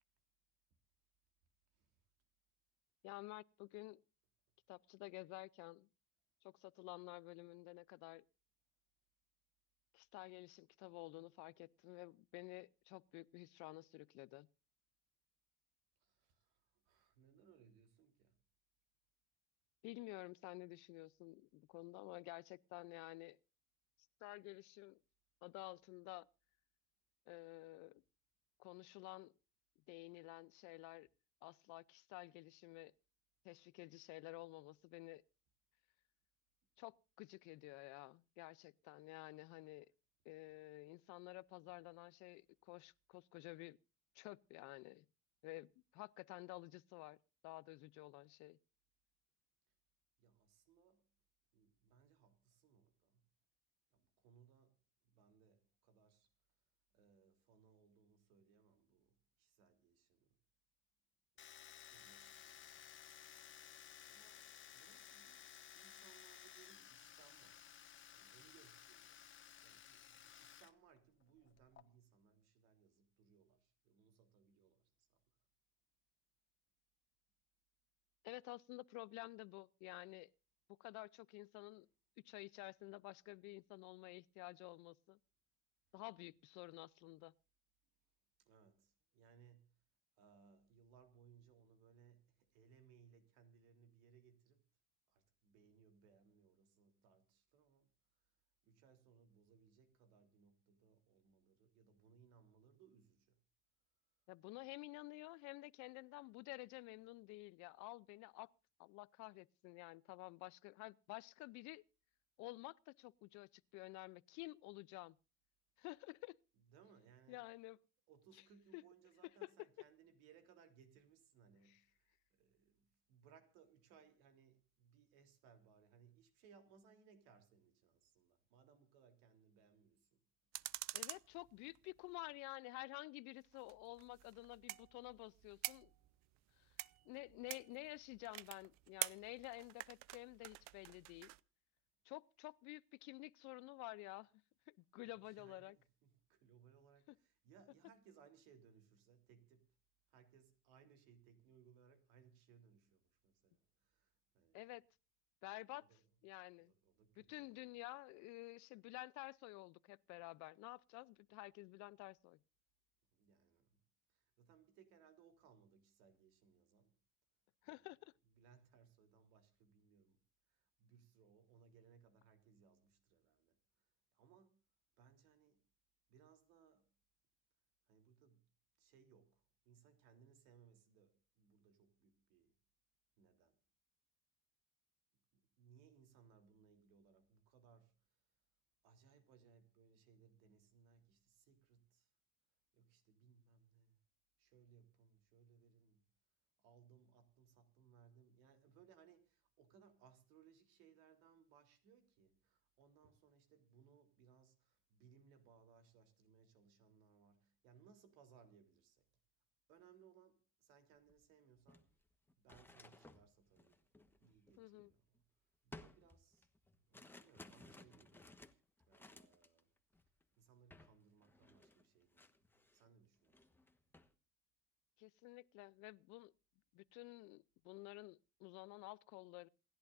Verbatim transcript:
Ya Mert bugün kitapçıda gezerken çok satılanlar bölümünde ne kadar kişisel gelişim kitabı olduğunu fark ettim ve beni çok büyük bir hüsrana sürükledi. Neden öyle diyorsun ki? Bilmiyorum sen ne düşünüyorsun bu konuda ama gerçekten yani kişisel gelişim adı altında e, konuşulan, değinilen şeyler asla kişisel gelişimi teşvik edici şeyler olmaması beni çok gıcık ediyor ya gerçekten yani hani e, insanlara pazarlanan şey koş, koskoca bir çöp yani ve hakikaten de alıcısı var daha da üzücü olan şey. Ya aslında bence haklısın orada. Ya bu konuda ben de o kadar e, fanı olduğumu söyleyemem bu kişisel gelişimin. Ama belki insanlarda böyle bir istem var. Yani onu gösteriyor. Yani bir istem var ki bu yüzden bir insanlar bir şeyler yazıp duruyorlar ve bunu satabiliyorlar insanlara. Evet aslında problem de bu yani bu kadar çok insanın üç ay içerisinde başka bir insan olmaya ihtiyacı olması daha büyük bir sorun aslında. Evet. Yani e, yıllar boyunca onu böyle el emeğiyle kendilerini bir yere getirip artık beğeniyor beğenmiyor orasını tartışılır ama üç ay sonra bozabilecek kadar bir noktada olmaları ya da buna inanmaları da üzücü. Ya buna hem inanıyor hem de kendinden bu derece memnun değil ya. Al beni at Allah kahretsin yani tamam başka ha, başka biri olmak da çok ucu açık bir önerme. Kim olacağım? Değil mi? Yani Yani otuz kırk yıl boyunca zaten sen kendini bir yere kadar getirmişsin hani. E, Bırak da üç ay hani bir es ver bari. Hani hiçbir şey yapmasan yine kar senin için aslında. Madem bu kadar kendini beğenmiyorsun. evet çok büyük bir kumar yani. Herhangi birisi olmak adına bir butona basıyorsun. Ne ne ne yaşayacağım ben? Yani neyle endişe edeceğim de hiç belli değil. Çok çok büyük bir kimlik sorunu var ya global Yani olarak. global olarak ya, ya herkes aynı şeye dönüşürse tek tip herkes aynı şeyi tekniği uygulayarak aynı kişiye dönüşüyormuş mesela. Hani Evet, o da berbat o yani. da o da kötü. Bütün dünya e, işte Bülent Ersoy olduk hep beraber. Ne yapacağız? Bütün- Herkes Bülent Ersoy. Yani zaten bir tek herhalde o kalmadı kişisel gelişim yazan. Ee, Bülent Ersoy'dan başka bilmiyorum. Bir sürü o ona gelene kadar herkes yazmıştır herhalde. Ama bence hani biraz da hani burada şey yok. İnsan kendini sevmemesi de burada çok büyük bir neden. Niye insanlar bununla ilgili olarak bu kadar acayip acayip böyle şeyleri denesinler ki işte secret yok işte bilmem ne şöyle yapın şöyle verin aldım attım sattım verdim yani böyle hani o kadar astrolojik şeylerden başlıyor ki ondan sonra işte bunu biraz bilimle bağdaşlaştırmaya çalışanlar var. Yani nasıl pazarlayabilirsek. Önemli olan sen kendini sevmiyorsan ben sana bir şeyler satarım gibi bir Hı kitle. hı. Bu biraz bilmiyorum, bana şey geliyor. Ee, insanları kandırmaktan başka bir şey değil. Sen ne düşünüyorsun? Kesinlikle ve bu bütün bunların uzanan alt kolları.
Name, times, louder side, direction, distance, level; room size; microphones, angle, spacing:
voice 1, 3.0-4.0 4.7-5.9 6.4-8.2 9.9-14.5 19.8-23.4 24.2-25.0 25.4-26.3 27.3-28.0 28.6-29.3 29.9-31.1 31.4-32.9 33.4-35.2 36.8-39.9 40.2-43.8 44.2-45.1 45.4-47.2 47.4-48.6 78.2-80.3 80.8-81.9 82.3-85.2 85.9-87.3 104.3-108.5 108.8-111.8 112.4-115.2 115.8-116.4 117.3-117.8 118.7-118.8 119.4-119.5 121.7-121.8 130.9-135.9 136.6-136.7 137.0-141.3 142.1-144.3 144.7-145.8 154.5-154.8 155.4-155.9 156.2-156.7 157.3-162.4 167.6-168.1 214.6-214.9 225.0-226.3 226.7-229.5, left 22 dB, 70° left, 0.6 m, -52 dB
voice 2, 16.0-18.4 50.2-51.1 51.5-53.2 53.9-54.8 55.0-56.3 56.9-60.4 61.4-62.8 64.0-65.4 65.7-67.8 68.1-69.2 69.6-75.2 85.9-86.0 88.4-89.7 90.2-94.6 95.1-97.9 98.6-103.4 116.7-117.4 118.1-130.2 131.4-131.5 145.0-149.7 150.1-154.6 155.8-156.0 156.6-157.5 163.1-163.8 164.1-167.0 167.7-167.9 168.2-170.2 170.5-173.9 174.1-174.6 175.0-175.6 176.1-176.9 177.9-178.4 178.8-182.5 183.2-183.6 185.3-187.9 188.8-192.1 192.7-194.0 194.4-196.0 196.6-209.0 209.7-211.9 212.4-213.9 214.2-215.2 215.6-216.5 216.7-218.4 218.9-219.7 220.3-223.5, right 7 dB, 85° right, 3.5 m, -68 dB
Domestic sounds home sounds, 61.4-70.7 71.0-71.8, left 10 dB, 40° left, 1.5 m, -58 dB
sound 1, 130.5-132.1 133.5-141.4, right 18 dB, 65° right, 0.7 m, -48 dB
sound 2, 211.1-211.2 211.6-215.2 215.7-219.6 219.9-220.2 220.7-221.0 221.2-222.9 223.2-224.1, left 2 dB, 5° left, 1.2 m, -61 dB
28.0 x 11.5 x 2.6 m
cardioid pair, 115°, 30 cm